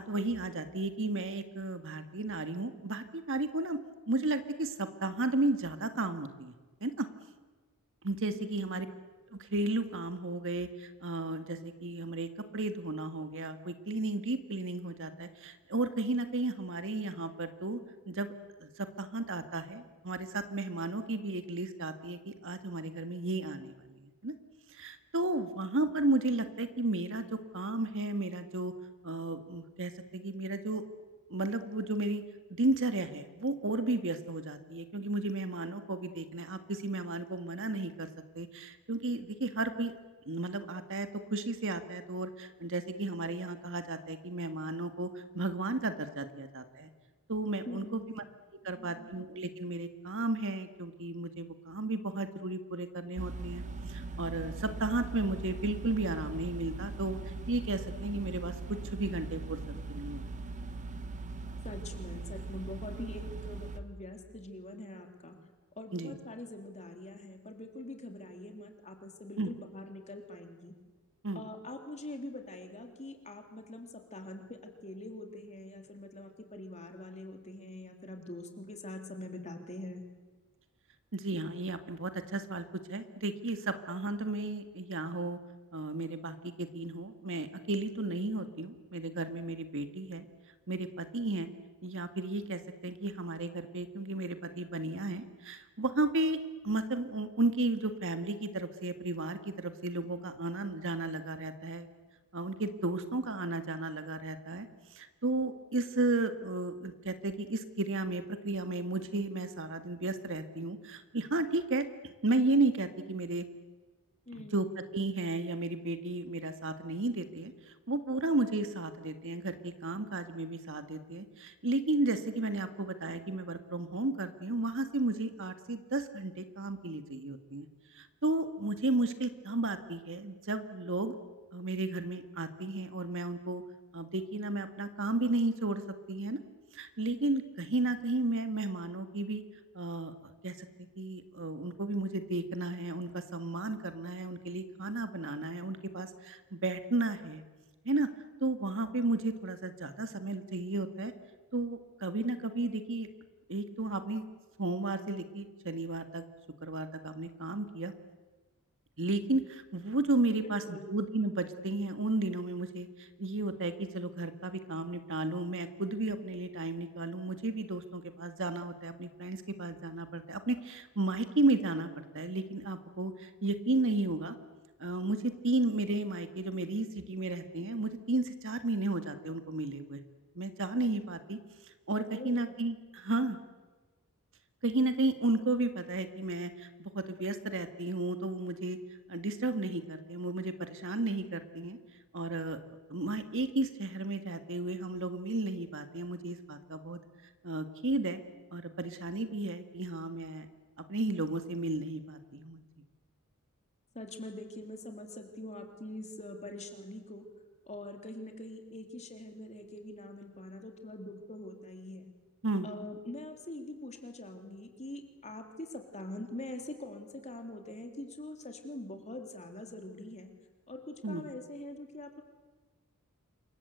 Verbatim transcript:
वही आ जाती है कि मैं एक भारतीय नारी हूँ। भारतीय नारी को ना मुझे लगता है कि सप्ताहांत में ज़्यादा काम होती है, है ना? जैसे कि हमारे घरेलू काम हो गए, अ, जैसे कि हमारे कपड़े धोना हो गया, कोई क्लीनिंग डीप क्लीनिंग हो जाता है और कहीं न कहीं हमारे यहाँ पर तो जब सप्ताहांत आता है, हमारे साथ मेहमानों की भी एक लिस्ट आती है कि आज हमारे घर में ये आने वाले हैं, है ना? तो वहाँ पर मुझे लगता है कि मेरा जो काम है, मेरा जो अ, उम, कह सकते हैं कि मेरा जो मतलब वो जो मेरी दिनचर्या है, वो और भी व्यस्त हो जाती है क्योंकि मुझे मेहमानों को भी देखना है। आप किसी मेहमान को मना नहीं कर सकते क्योंकि देखिए हर कोई मतलब आता है तो खुशी से आता है तो और जैसे कि हमारे यहाँ कहा जाता है कि मेहमानों को भगवान का दर्जा दिया जाता है। तो मैं उनको भी मना नहीं कर पाती हूँ, लेकिन मेरे काम हैं क्योंकि मुझे वो काम भी बहुत ज़रूरी पूरे करने होते हैं। और सप्ताहांत में मुझे बिल्कुल भी आराम नहीं मिलता, तो ये कह सकते हैं कि मेरे पास कुछ भी घंटे फुर्सत के नहीं होते। सच में, सच में बहुत ही एक मतलब व्यस्त जीवन है आपका और जी। बहुत सारी ज़िम्मेदारियाँ हैं, पर बिल्कुल भी घबराइए मत, आप इससे हुँ, बिल्कुल बाहर निकल पाएँगी। हुँ। अ, आप मुझे ये भी बताइएगा कि आप मतलब सप्ताहांत पे अकेले होते हैं या फिर मतलब आपके परिवार वाले होते हैं या फिर आप दोस्तों के साथ समय बिताते हैं? जी हाँ, ये आपने बहुत अच्छा सवाल पूछा है। देखिए सप्ताहांत में या हो अ, मेरे बाकी के दिन हो, मैं अकेली तो नहीं होती हूँ। मेरे घर में मेरी बेटी है, मेरे पति हैं या फिर ये कह सकते हैं कि हमारे घर पे क्योंकि मेरे पति बनिया हैं, वहाँ पे मतलब उ उनकी जो फैमिली की तरफ से, परिवार की तरफ से लोगों का आना-जाना लगा रहता है। अ, उनके दोस्तों का आना-जाना लगा रहता है। तो इस अ, कहते हैं कि इस क्रिया में, प्रक्रिया में मुझे मैं सारा दिन व्यस्त रहती हूँ। हाँ, ठीक है, मैं ये नहीं कहती कि मेरे जो हुँ। पति हैं या मेरी बेटी मेरा साथ नहीं देते हैं, वो पूरा मुझे साथ देते हैं, घर के काम-काज में भी साथ देते हैं। लेकिन जैसे कि मैंने आपको बताया कि मैं वर्क फ्रॉम होम करती हूँ, वहाँ से मुझे आठ से दस घंटे काम के लिए चाहिए होते हैं। तो मुझे मुश्किल तब आती है जब लोग अ, मेरे घर में आते हैं और मैं उनको अब देखिए ना मैं अपना काम भी नहीं छोड़ सकती, है ना? लेकिन कहीं न कहीं मैं मेहमानों की भी अ, कह सकते हैं कि अ, उनको भी मुझे देखना है, उनका सम्मान करना है, उनके लिए खाना बनाना है, उनके पास बैठना है, है ना? तो वहाँ पे मुझे थोड़ा-सा ज़्यादा समय चाहिए होता है। तो कभी न कभी देखिए एक तो आपने सोमवार से लेके शनिवार तक, शुक्रवार तक आपने काम किया, लेकिन वो जो मेरे पास बिल्कुल। दो दिन बचते हैं, उन दिनों में मुझे ये होता है कि चलो घर का भी काम निपटा लूँ, मैं खुद भी अपने लिए टाइम निकालूँ, मुझे भी दोस्तों के पास जाना होता है, अपने फ्रेंड्स के पास जाना पड़ता है, अपने मायके में जाना पड़ता है। लेकिन आपको यकीन नहीं होगा अ, मुझे तीन मेरे मायके जो मेरी ही सिटी में रहते हैं, मुझे तीन से चार महीने हो जाते हैं उनको मिले हुए। मैं जा नहीं पाती और कहीं न ओह! कहीं हाँ। कहीं न कहीं उनको भी पता है कि मैं बहुत व्यस्त रहती हूँ, तो वो मुझे अ, डिस्टर्ब नहीं करते हैं, वो मुझे परेशान नहीं करते हैं और अ, मैं एक ही शहर में रहते हुए हम लोग मिल नहीं पाते हैं। मुझे इस बात का बहुत अ, खेद है और परेशानी भी है कि हाँ, मैं अपने ही लोगों से मिल नहीं पाती हूँ। जी। सच में देखिए, मैं समझ सकती हूँ आपकी इस अ, परेशानी को और कहीं न कहीं एक ही शहर में रह के भी ना मिल पाना तो थोड़ा दुःख तो होता ही है। हुँ। अ, मैं आपसे ये भी पूछना चाहूँगी कि आपके सप्ताहांत में ऐसे कौन-से काम होते हैं कि जो सच में बहुत ज़्यादा ज़रूरी हैं? और कुछ हुँ। काम ऐसे हैं जो कि आप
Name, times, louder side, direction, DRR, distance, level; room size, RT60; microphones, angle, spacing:
voice 1, 0.0-3.8 4.1-6.5 6.8-7.1 8.0-8.8 9.3-17.8 18.1-18.3 18.6-24.3 24.7-28.7 29.0-30.8 31.3-32.2 32.5-38.1 38.3-39.9 40.2-46.9 47.3-48.0 48.6-53.6 53.9-57.2 57.5-59.6 59.9-60.2 65.9-66.1 69.4-69.5 71.2-71.4 81.1-85.4 85.7-90.2 90.7-91.5 91.8-101.9 102.3-104.7 104.9-113.5 114.5-117.5 117.9-127.7 127.9-131.1 131.5-133.6 133.9-135.8 136.1-136.4 136.7-139.4 139.7-140.1 140.4-140.7 141.0-147.4 147.8-148.1 148.4-151.1 151.5-153.1 153.5-154.2 154.6-156.2 156.6-157.9 159.0-174.3 174.8-180.0 180.3-181.4 181.9-183.4 184.6-188.8 189.1-191.8 192.1-192.6 192.9-197.0 197.4-198.2 198.5-200.5 200.9-202.6 212.4-212.7 221.0-221.2, right 2 dB, 60° right, 10 dB, 1.8 m, -33 dB
voice 2, 8.3-8.9 47.7-48.2 48.8-49.1 61.6-65.4 65.8-70.8 71.4-80.1 114.3-114.6 160.3-160.9 182.1-182.5 203.9-207.3 207.7-212.1 212.6-220.3 220.7-222.2, left 1 dB, 30° left, 5 dB, 3.6 m, -44 dB
sound 1, 53.2-63.8, right 3 dB, 35° right, 1.5 m, -40 dB
28.0 x 24.0 x 8.1 m, 1.3 s
head